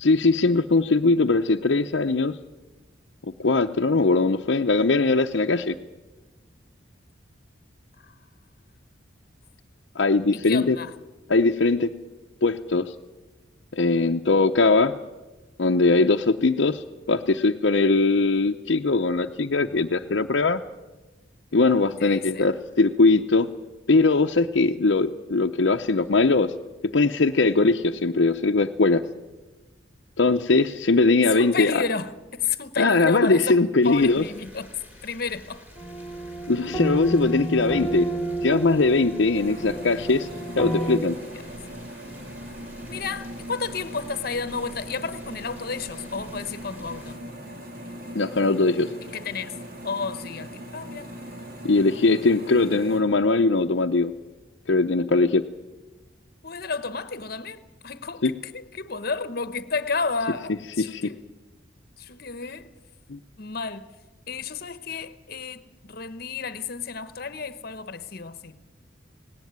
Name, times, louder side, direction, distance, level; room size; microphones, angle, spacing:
voice 1, 0.0-2.3 3.4-5.7 10.0-10.8 11.3-11.9 12.4-12.9 13.7-14.9 15.6-20.6 21.5-23.5 23.9-26.5 26.9-29.0 30.2-31.7 32.8-34.2 36.5-38.1 38.4-40.3 40.5-41.2 48.1-48.9 51.6-54.1 54.7-55.4 58.2-58.3 60.8-61.1 63.1-63.2, left 3 dB, 65° left, 0.7 m, -21 dB
voice 2, 10.3-10.9 21.9-22.5 31.3-35.7 41.3-41.4 42.9-47.2 49.1-49.6 49.8-51.1 56.4-61.3 62.0-62.7 63.4-64.0 64.3-68.6, left 5 dB, 50° left, 1.0 m, -32 dB
sound 1, 33.8-47.2, equal, 10° right, 3.9 m, -49 dB
sound 2, 35.8-41.0, right 1 dB, 10° left, 2.3 m, -30 dB
sound 3, 39.3-53.0, equal, 50° right, 3.3 m, -40 dB
18.0 x 18.0 x 9.4 m
head